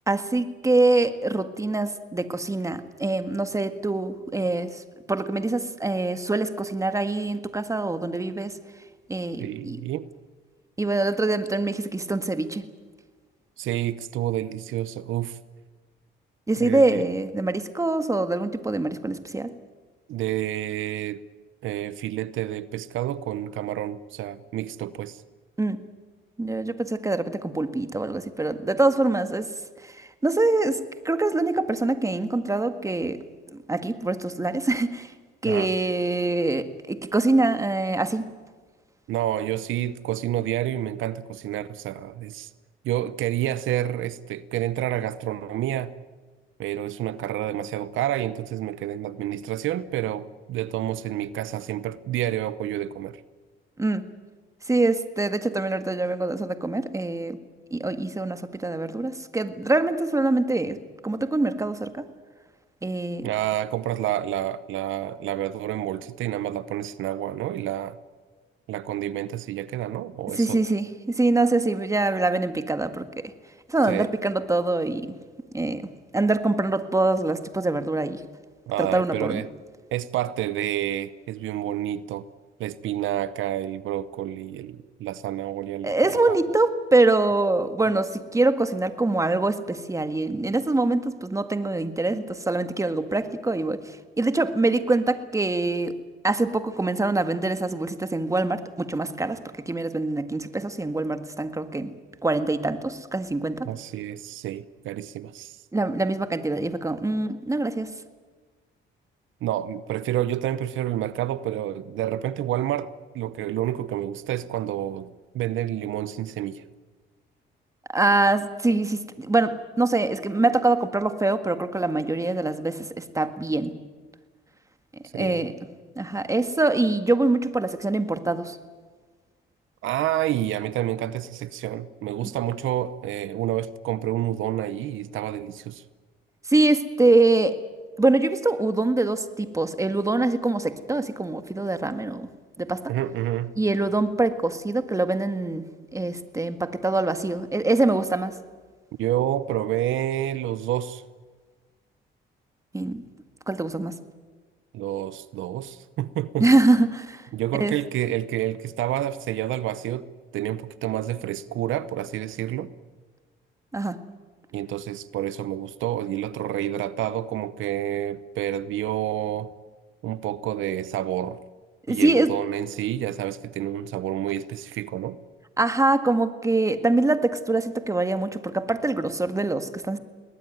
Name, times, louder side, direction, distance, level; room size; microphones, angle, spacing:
voice 1, 0.1-4.8 5.1-8.6 9.1-9.8 10.8-12.6 16.5-19.5 25.6-25.8 26.4-29.5 29.8-33.2 33.5-35.1 35.4-38.3 53.8-54.0 54.7-57.4 57.7-60.8 61.0-62.1 62.8-63.3 70.4-73.1 73.7-75.1 75.5-75.8 76.1-78.2 78.8-79.4 85.8-96.0 96.2-99.4 99.6-101.9 102.2-103.7 105.7-107.9 117.9-123.7 125.1-125.5 126.0-128.6 132.2-132.3 136.5-137.6 138.0-142.3 142.6-142.9 143.6-145.6 145.9-148.3 152.7-153.0 153.5-153.9 156.4-157.2 157.6-157.7 163.7-164.0 171.9-172.3 175.6-180.0, right 2 dB, 15° right, 1.8 m, -24 dB
voice 2, 9.4-10.1 13.6-15.4 16.6-17.1 20.1-21.2 21.6-25.2 35.4-35.7 39.1-42.5 42.8-45.9 46.6-53.2 63.2-68.0 68.7-70.6 73.9-74.1 78.7-79.5 79.9-82.2 82.6-86.4 103.6-105.6 109.4-116.6 125.1-125.4 129.8-135.8 142.9-143.5 149.0-151.0 154.7-156.5 157.3-160.1 160.3-162.7 164.5-169.5 170.0-171.4 171.9-175.2, right 12 dB, 80° right, 0.8 m, -29 dB
22.0 x 19.0 x 9.4 m
cardioid pair, 90°, 20 cm